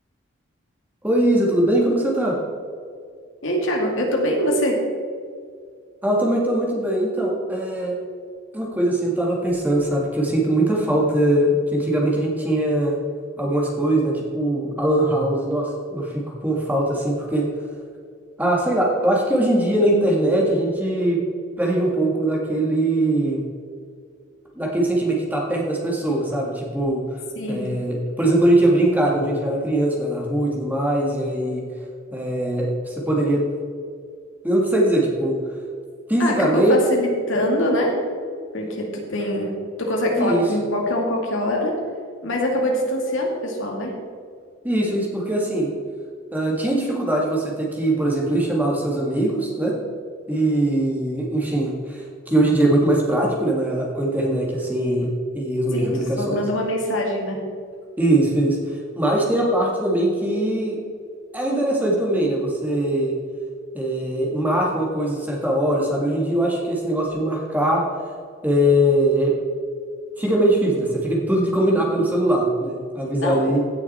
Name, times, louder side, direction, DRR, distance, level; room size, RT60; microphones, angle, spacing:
voice 1, 1.0-2.4 6.0-8.0 8.5-13.0 13.4-17.5 18.4-21.2 21.6-23.4 24.6-27.0 27.5-31.6 32.1-33.4 34.4-35.4 36.1-36.8 40.2-40.4 44.6-45.7 46.3-49.8 50.3-56.4 58.0-58.6 58.9-60.8 61.3-63.2 63.7-67.8 68.4-69.3 70.2-73.6, right 1 dB, 10° right, -2 dB, 1.9 m, -21 dB
voice 2, 3.4-4.8 27.4-27.7 36.2-38.0 38.5-39.5 39.8-41.8 42.2-43.9 55.7-57.4 71.7-72.0 73.2-73.4, left 1 dB, 65° left, 0 dB, 2.4 m, -23 dB
16.0 x 6.6 x 4.3 m, 2.2 s
head